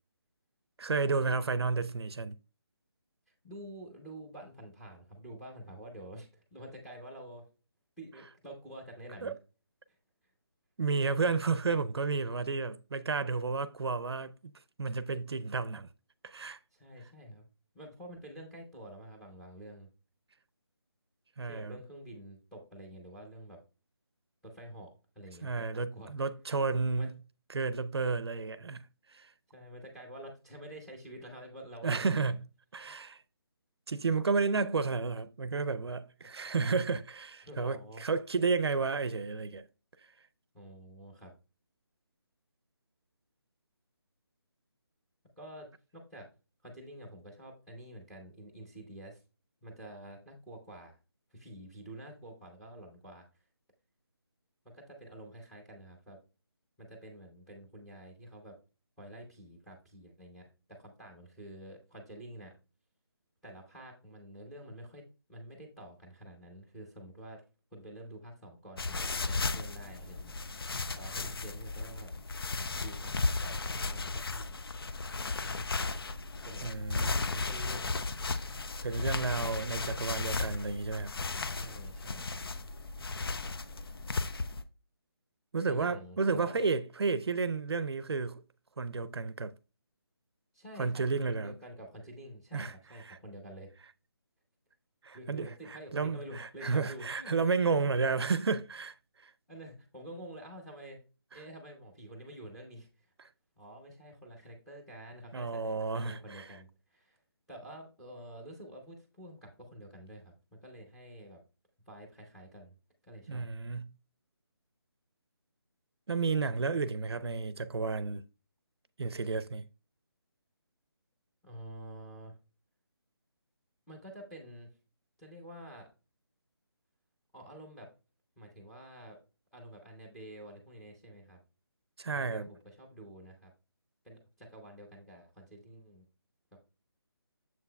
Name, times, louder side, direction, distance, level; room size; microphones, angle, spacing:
voice 1, 0.8-2.4 9.2-9.3 10.8-14.3 14.8-15.9 16.2-16.6 21.4-21.8 25.4-27.1 27.5-28.8 29.1-29.3 31.8-32.5 32.7-33.2 33.9-39.7 76.6-77.2 78.8-81.1 85.5-88.4 88.8-89.5 90.8-91.5 92.5-92.7 93.0-93.2 95.0-98.9 99.2-99.3 105.3-106.5 113.3-113.9 116.1-118.3 119.0-119.6 132.0-132.5, right 4 dB, 80° right, 0.6 m, -32 dB
voice 2, 3.3-7.4 8.0-9.4 9.9-10.0 16.7-17.5 17.7-19.9 21.5-23.6 24.4-26.1 26.9-27.1 28.3-28.7 29.5-32.4 36.4-36.5 37.4-38.0 40.5-41.3 45.4-46.3 46.6-49.2 49.6-51.0 51.3-53.3 54.6-56.2 56.8-58.5 59.0-62.5 63.4-67.4 67.7-70.3 70.9-72.1 72.8-74.5 76.4-76.7 77.3-78.1 81.6-82.4 85.6-86.6 90.5-93.7 95.1-97.8 99.5-101.0 101.3-103.1 103.6-107.2 107.5-110.3 110.6-111.4 111.9-112.7 113.0-113.5 121.4-122.4 123.9-124.7 125.2-125.9 127.3-127.9 128.4-129.2 129.5-131.4 132.1-133.5 134.0-136.1 136.5-136.6, right 1 dB, ahead, 0.7 m, -48 dB
sound 1, 68.8-84.6, left 3 dB, 65° left, 0.7 m, -35 dB
7.5 x 5.8 x 2.3 m
hypercardioid pair, 170°, 13 cm